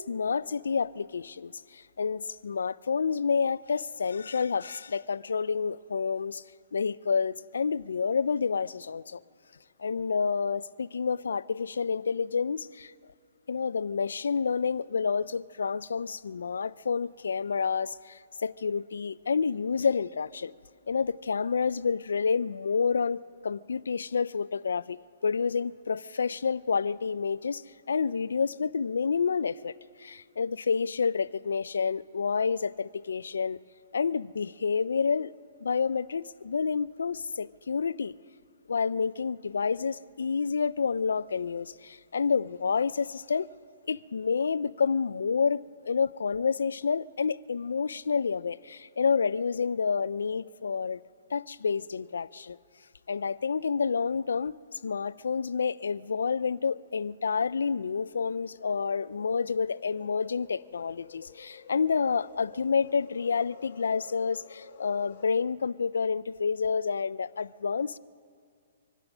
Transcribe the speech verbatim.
smart city applications, and smartphones may act as central hubs like controlling homes, vehicles, and wearable devices also. And uh, speaking of artificial intelligence, you know the machine learning will also transform smartphone cameras, security, and user interaction. You know the cameras will rely more on computational photography, producing professional quality images and videos with minimal effort. You know, the facial recognition, voice authentication, and behavioral biometrics will improve security while making devices easier to unlock and use. And the voice assistant, it may become more, you know conversational and emotionally aware, you know reducing the need for touch based interaction. And I think in the long term, smartphones may evolve into entirely new forms or merge with emerging technologies. And the augmented reality glasses, uh, brain computer interfaces, and advanced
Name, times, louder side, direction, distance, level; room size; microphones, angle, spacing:
voice 1, 0.0-6.4 6.7-9.2 9.8-12.9 13.5-20.5 20.9-27.6 27.9-33.6 33.9-35.3 35.6-38.1 38.7-43.5 43.9-51.0 51.3-52.6 53.1-68.0, left 5 dB, 90° left, 0.3 m, -29 dB
sound 1, 56.3-65.3, left 6 dB, 55° left, 1.9 m, -51 dB
24.0 x 9.8 x 6.1 m
hypercardioid pair, 150°, 0 cm